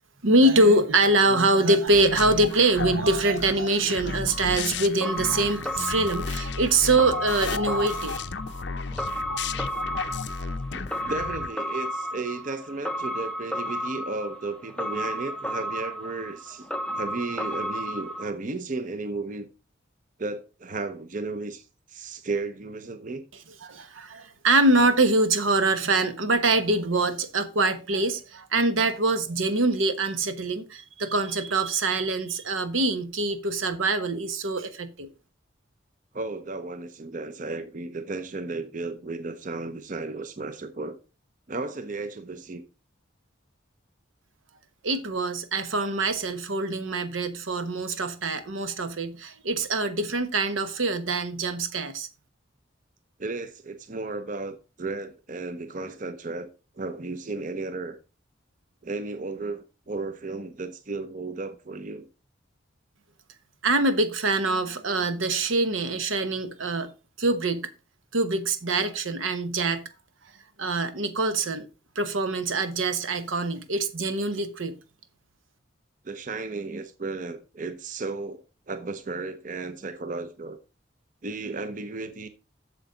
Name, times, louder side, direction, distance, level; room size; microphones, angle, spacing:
voice 1, 0.2-8.2 23.6-35.1 44.8-52.1 63.6-66.9 67.2-67.7 68.1-69.9 70.6-71.7 71.9-74.8, right 2 dB, 85° right, 1.1 m, -24 dB
sound 1, 1.9-11.5, left 4 dB, 60° left, 0.5 m, -33 dB
sound 2, 5.0-18.3, equal, 5° left, 0.5 m, -33 dB
voice 2, 10.7-16.7 17.0-19.5 20.2-23.2 36.1-41.0 41.5-42.6 53.2-56.5 56.7-58.0 58.8-62.1 76.0-80.6 81.2-82.3, right 3 dB, 40° right, 0.7 m, -34 dB
8.0 x 7.0 x 3.9 m
head